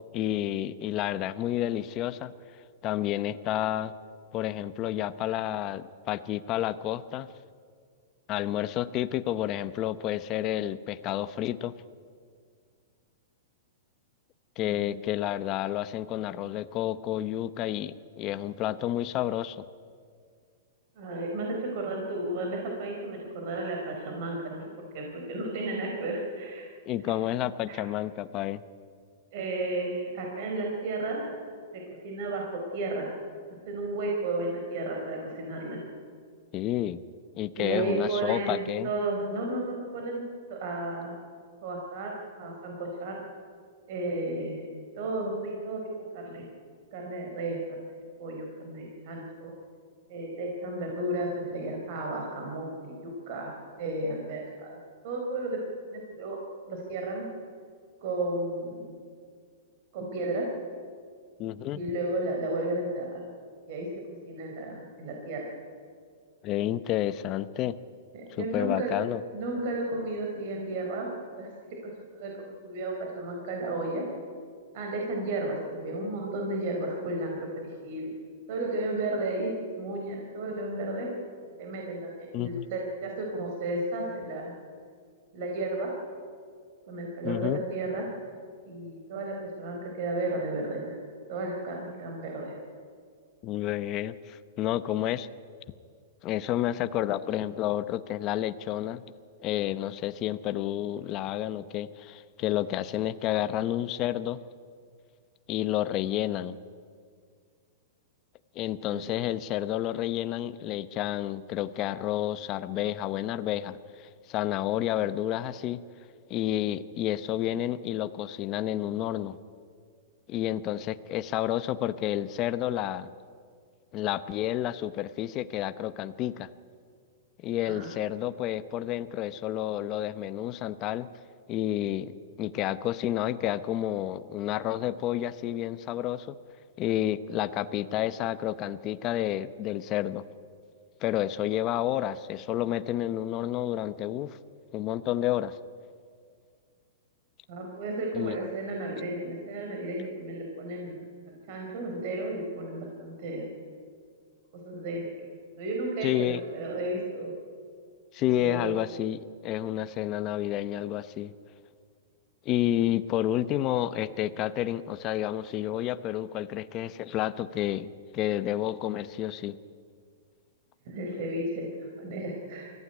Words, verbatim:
y, y la verdad es muy deliciosa. También está, por ejemplo, ya para pa aquí, para la costa, almuerzos típicos, por ejemplo, puede ser el pescado frito, que, que la verdad lo hacen con arroz de coco, yuca y, y es un plato muy sabroso. Ay, me haces recordar tu bandeja país, me hace acordar a la cachamanca, no sé por qué, porque no tiene nada que ver. ¿Y cómo es la pachamanca, país? Eh, acá en la sierra se cocina bajo tierra, hacen un hueco en la tierra para cocinarla. Sí, ¿y qué es? ¿Una Y sopa, ponen qué? todo, no, no, se ponen a sobar, a sancochar, eh, todo, y todo tipo de carne, carne de res, carne de pollo, carne de chancho, eh, te echan verduras, entre habas, camote, yuca, eh, alberjas, todo, todo lo que se pone, luego lo cierran con, con piedras y Ujú. luego la, la vuelven a enterrar y ahí se cocina en la, en la tierra. Es interesante, Eh, eh, súper nunca, bacano. nunca lo he comido así en tierra, así que he comido pachamanca en la olla. Ah, le echan hierbas también, un montón de hierbas, culantro, perejil, todo lo que ven verde ahí, muña, todo lo que ven verde, se meten también. Y Ujú, se, se hace como se deshace la, la hierba con el calor de la ujú. tierra y toda la pachamanca queda verde, verde, todas las carnes quedan verdes. Ve, no, ¿cómo es? Eso me hace acordar, por ejemplo, a otro que es la lechona. Eh, no sé si en Perú la hagan o qué, que lo que hacen es que agarran un cerdo y lo rellenan. Entonces el cerdo lo rellenan, le echan creo que arroz, arveja, buena arveja, zanahoria, verduras así, y, y eso vienen y lo cocinan en un horno. Y entonces es sabroso porque el cerdo, la, la piel, la superficie queda crocantica. Y el Ah, cerdo, pues por dentro, eso lo, lo desmenuzan tal, y, y queda cocinado y queda como un arroz de pollo así bien sabroso, y la capita esa crocantica de, del cerdo. Pero eso lleva horas, eso lo meten en un horno durante, uff, un montón de horas. ah, puede ser como la Y cena navideña. En la cena navideña también le ponen al chancho entero y le ponen bastante cosas dentro. No, yo nunca he hecho, ¿no? sí, Pero he visto sí es algo videos. así, es una cena navideña, algo así. Y por último, este catering, o sea, digamos, si yo voy a Perú, ¿cuál crees que es ese plato que, que debo comer sí o sí? El ceviche japonés.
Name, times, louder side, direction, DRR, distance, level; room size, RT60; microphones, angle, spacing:
voice 1, 0.1-2.3 2.8-4.0 4.3-7.3 8.3-11.7 14.6-19.6 26.9-28.6 36.5-37.0 37.4-38.9 61.4-61.8 66.4-67.8 68.3-69.2 82.3-82.6 87.2-87.6 93.4-95.3 96.2-99.0 99.4-104.4 105.5-106.6 108.5-115.8 116.3-119.4 120.3-123.1 123.9-126.5 127.4-131.1 131.5-132.1 132.4-136.3 136.8-140.2 141.0-144.4 144.7-145.6 148.1-148.4 156.0-156.4 158.1-161.3 162.4-169.6, left 12 dB, 30° left, 12 dB, 0.8 m, -30 dB
voice 2, 14.6-14.9 21.0-24.6 24.9-26.7 27.0-27.1 27.7-27.8 29.3-31.4 31.7-33.1 33.7-35.8 37.6-38.6 38.8-40.2 40.5-41.2 41.6-43.2 43.9-44.6 45.0-45.8 46.1-46.4 46.9-47.8 48.2-49.5 50.1-54.8 55.0-56.4 56.7-57.3 58.0-58.9 59.9-60.4 61.7-63.2 63.7-63.9 64.3-65.4 68.1-69.0 69.3-71.1 71.4-71.5 71.8-74.1 74.7-78.1 78.5-79.5 79.8-81.1 81.6-84.6 85.3-85.9 86.9-88.1 88.7-91.0 91.3-92.6 108.9-109.1 127.7-127.9 147.5-151.0 151.3-153.4 154.6-155.1 155.6-157.3 158.4-158.7 170.9-172.7, right 2 dB, 50° right, 1 dB, 4.2 m, -33 dB
23.5 x 15.0 x 10.0 m, 2.1 s
hypercardioid pair, 150°, 0 cm